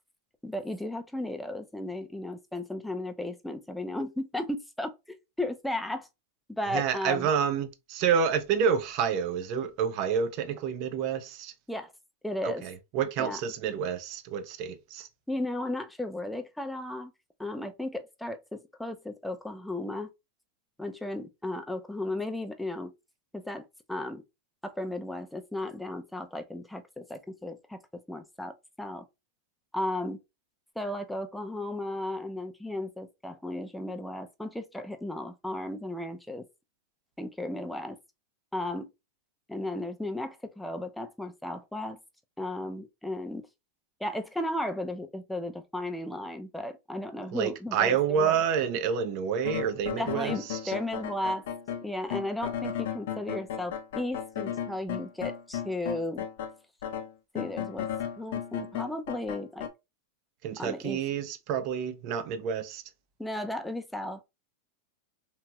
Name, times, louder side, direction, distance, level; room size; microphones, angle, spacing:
voice 1, 0.4-6.1 6.5-7.3 11.7-11.9 12.2-12.6 13.2-13.4 15.3-17.1 17.4-20.1 20.8-22.9 23.3-24.2 24.6-27.8 28.1-29.0 29.7-30.2 30.8-36.4 37.2-38.0 38.5-38.9 39.5-42.0 42.4-43.5 44.0-48.4 50.0-51.5 51.8-56.3 57.3-57.9 58.2-59.7 60.6-61.0 63.2-64.2, left 1 dB, 5° left, 0.4 m, -35 dB
voice 2, 6.7-11.5 12.4-15.1 47.3-50.6 60.4-62.8, right 7 dB, 45° right, 0.6 m, -28 dB
sound 1, 49.4-56.5 56.8-59.7, left 9 dB, 70° left, 0.5 m, -35 dB
2.9 x 2.9 x 2.3 m
supercardioid pair, 140°, 0 cm